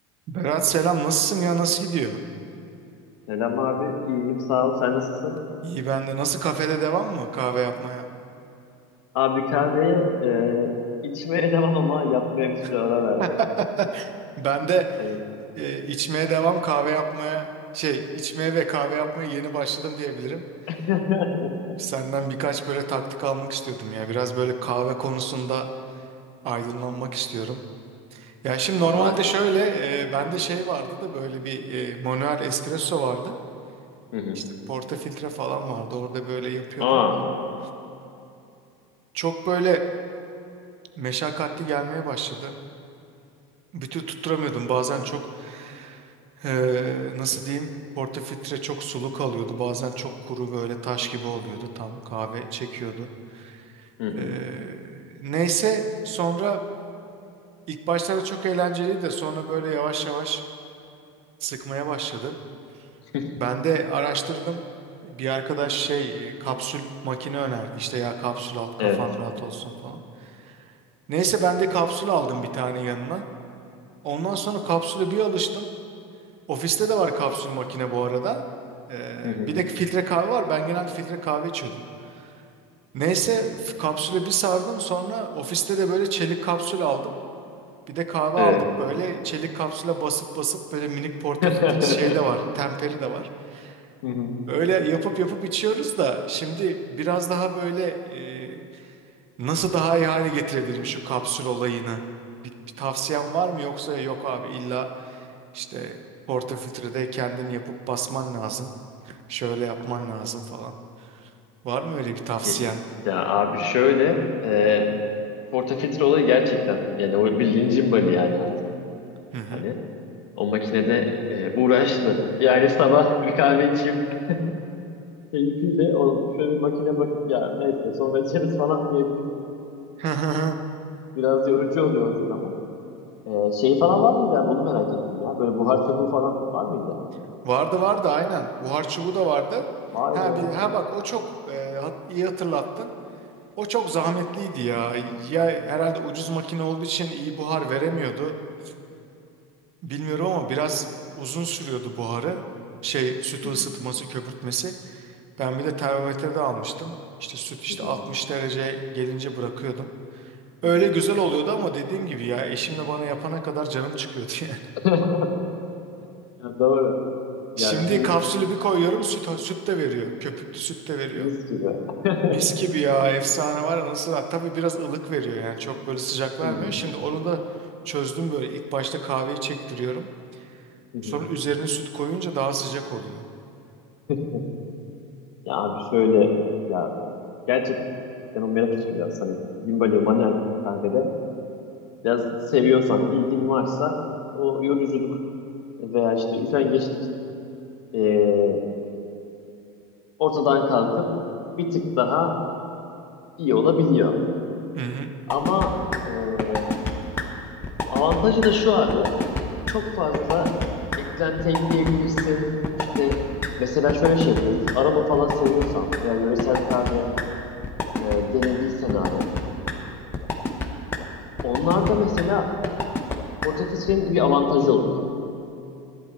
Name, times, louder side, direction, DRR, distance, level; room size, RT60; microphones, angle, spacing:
voice 1, 0.3-2.2 5.6-8.1 12.6-12.7 13.2-13.3 13.6-14.1 14.4-15.2 15.6-17.5 17.7-20.4 20.7-20.9 21.8-25.7 26.4-27.6 28.1-33.3 34.3-37.2 39.1-39.8 41.0-42.5 43.7-46.1 46.4-47.7 48.0-53.6 54.1-56.6 57.7-60.4 61.4-62.3 63.4-64.6 65.0-70.6 71.1-73.2 74.0-75.7 76.5-78.4 78.9-81.8 82.2-82.3 82.9-87.1 87.9-91.5 91.8-93.8 94.5-98.9 99.4-102.0 102.8-105.3 105.5-106.0 106.3-108.7 109.1-111.1 111.6-112.8 119.3-119.7 130.0-130.6 137.4-139.6 140.1-142.9 143.6-148.4 149.8-150.9 151.2-152.4 152.8-156.9 157.2-159.9 160.2-160.4 160.6-164.7 167.6-171.3 172.3-177.4 177.8-180.1 181.0-183.2 204.7-205.1, right 6 dB, 45° right, 9 dB, 0.9 m, -26 dB
voice 2, 3.3-5.4 9.1-10.7 11.0-13.2 15.0-15.2 20.7-21.5 28.8-29.1 34.1-34.4 36.8-37.2 54.0-54.3 63.1-63.4 68.8-69.0 79.2-79.5 88.4-88.6 91.4-92.2 94.0-94.3 112.4-112.6 113.0-114.9 115.5-118.5 119.5-119.8 120.4-124.0 124.3-124.4 125.3-129.3 131.2-132.5 133.3-137.0 139.9-140.4 153.4-153.7 157.8-157.9 164.8-165.3 166.4-167.0 167.5-168.1 171.1-171.8 172.0-172.4 176.4-176.7 180.9-181.1 184.1-184.4 185.5-186.4 186.7-186.9 187.5-187.8 188.3-190.4 190.6-191.1 192.0-194.0 194.3-195.2 195.8-197.1 197.9-198.6 200.2-201.1 201.6-202.4 203.4-204.2 205.3-205.8 206.1-206.7 207.9-209.1 209.7-210.5 211.0-212.5 213.0-213.2 213.6-217.1 218.0-219.3 221.4-222.5 223.4-225.0, left 7 dB, 85° left, 5 dB, 1.3 m, -22 dB
sound 1, 205.3-205.7 205.9-206.0 206.4-206.9 207.2-207.3 207.6-208.2 208.4-208.5 208.9-209.4 209.7-209.8 210.1-210.7 210.9-211.0 211.4-211.9 212.2-212.3 212.6-213.2 213.4-213.5 213.9-214.7 215.1-216.0 216.4-216.9 217.2-217.3 217.6-218.1 218.4-218.5 218.9-219.4 219.7-219.8 220.1-220.6 220.9-221.0 221.4-221.9 222.2-222.3 222.6-223.1 223.4-223.5 223.9-224.0, left 4 dB, 15° left, 1.0 m, -25 dB
13.5 x 11.0 x 4.5 m, 2.7 s
supercardioid pair, 130°, 15 cm